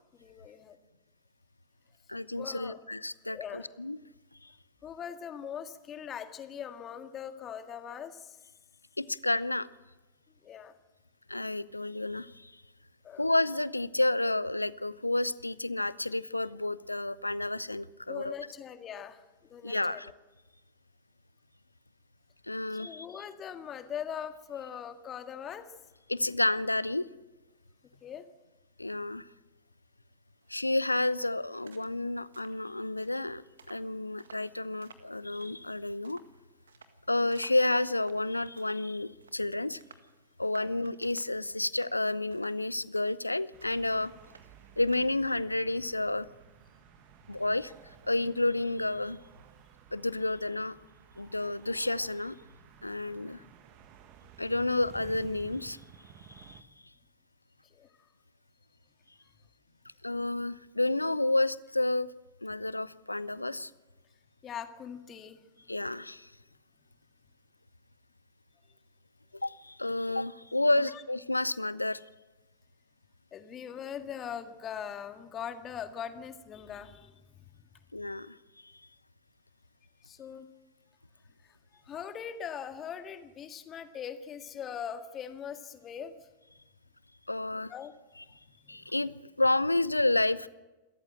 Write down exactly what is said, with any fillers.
Be my help. I think so. You Well, asked that yeah. question. Who was the most skilled actually among the Kauravas? It's Karna. Yeah. I told you na. Who was the teacher? Uh, like uh, who was teaching archery for both the Pandavas and Kauravas? Dronacharya. Yeah. Dronacharya. So, who Um, was the mother of uh, Kauravas? it's Gandhari. Okay. Yeah. She has uh, one uh, whether I'm right or not or wrong, I don't know. Uh, she has uh, one or one children. One is a sister. Uh, I mean, one is girl child, and uh, remaining hundred is uh, boys, uh, including uh, Duryodhana, the Dushasana, and I don't know other names. Okay. Uh, do you know who was the mother of Pandavas? Yeah, Kunti. Yeah. Uh, who was Bhishma's mother? We were the ga- god, uh, goddess Ganga. Yeah. So, how did uh, how did Bhishma take his uh, famous wave? Uh, Uh, he promised a life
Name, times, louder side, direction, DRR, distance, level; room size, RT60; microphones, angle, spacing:
voice 1, 0.1-0.8 2.3-2.8 3.3-3.7 4.8-8.4 10.4-10.7 13.0-13.3 18.1-20.0 22.7-25.7 28.0-28.3 40.6-40.7 53.0-53.1 57.6-57.9 64.4-65.4 70.6-70.8 73.3-77.4 80.0-80.5 81.4-81.6 81.8-86.3 87.5-87.9 88.5-88.9, left 8 dB, 25° left, 8 dB, 1.8 m, -41 dB
voice 2, 2.1-4.0 4.4-4.5 9.0-9.7 11.3-12.5 13.2-18.3 19.6-20.1 22.5-23.2 26.1-27.1 28.8-29.3 30.5-36.2 37.1-39.8 40.4-44.1 44.8-46.3 47.3-47.7 48.0-49.2 49.9-50.8 51.2-52.4 52.8-53.4 54.4-55.8 56.3-56.6 60.0-62.1 62.4-63.7 65.7-66.3 69.4-72.0 77.9-78.4 87.3-87.7 88.7-90.5, left 2 dB, 85° left, 20 dB, 0.6 m, -30 dB
sound 1, 30.4-45.3, right 6 dB, 70° right, 1.7 m, -59 dB
sound 2, 43.5-56.6, right 9 dB, 40° right, 1.5 m, -55 dB
28.0 x 14.0 x 7.8 m, 1.1 s
figure-of-eight pair, 90°, 0 cm